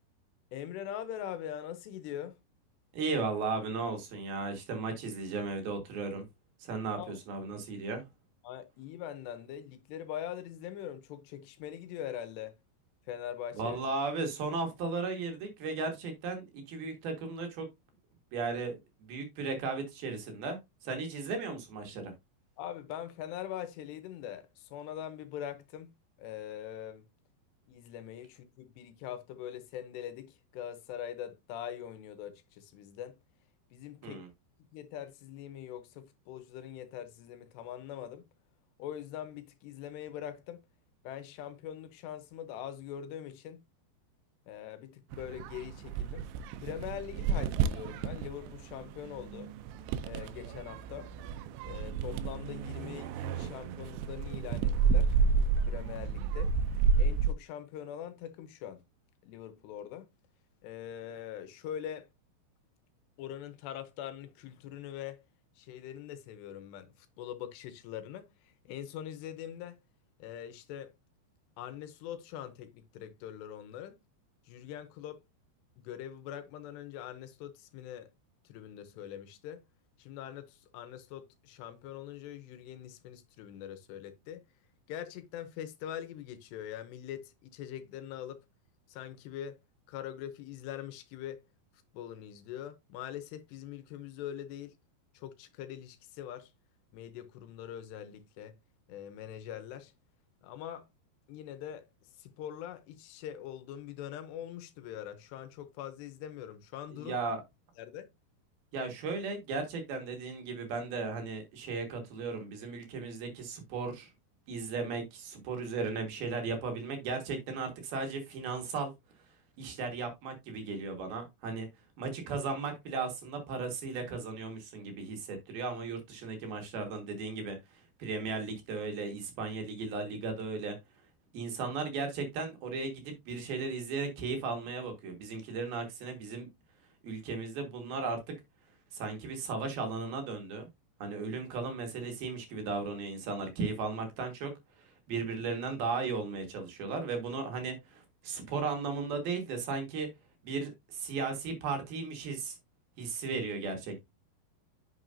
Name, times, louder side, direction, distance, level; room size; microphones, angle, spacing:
voice 1, 0.5-2.4 7.0-7.2 8.4-12.6 13.1-13.8 22.6-25.9 26.2-27.1 27.7-33.2 33.7-34.2 34.7-38.3 38.8-40.6 41.0-43.6 44.5-46.3 46.6-49.5 50.0-51.1 51.6-55.2 55.7-56.5 56.9-58.8 59.2-60.1 60.6-62.1 63.2-65.2 65.6-69.8 70.2-70.9 71.6-74.0 74.5-75.2 75.8-78.1 78.4-79.6 80.0-84.4 84.9-88.4 88.9-89.6 89.9-91.4 91.9-94.7 95.1-96.5 96.9-98.6 98.9-99.9 100.4-100.9 101.3-101.9 102.2-107.3 107.8-108.1, left 10 dB, 80° left, 2.9 m, -43 dB
voice 2, 2.9-6.2 6.6-8.0 13.6-17.7 18.3-18.7 19.0-22.1 34.0-34.3 106.9-107.4 108.7-114.1 114.5-118.9 119.6-121.7 122.0-130.8 131.3-136.5 137.0-138.2 138.9-140.7 141.0-144.5 144.8-150.1 150.4-152.6 153.0-154.0, right 4 dB, 65° right, 3.3 m, -36 dB
sound 1, 45.1-57.3, right 5 dB, 80° right, 2.7 m, -31 dB
9.3 x 6.5 x 2.6 m
omnidirectional pair, 5.0 m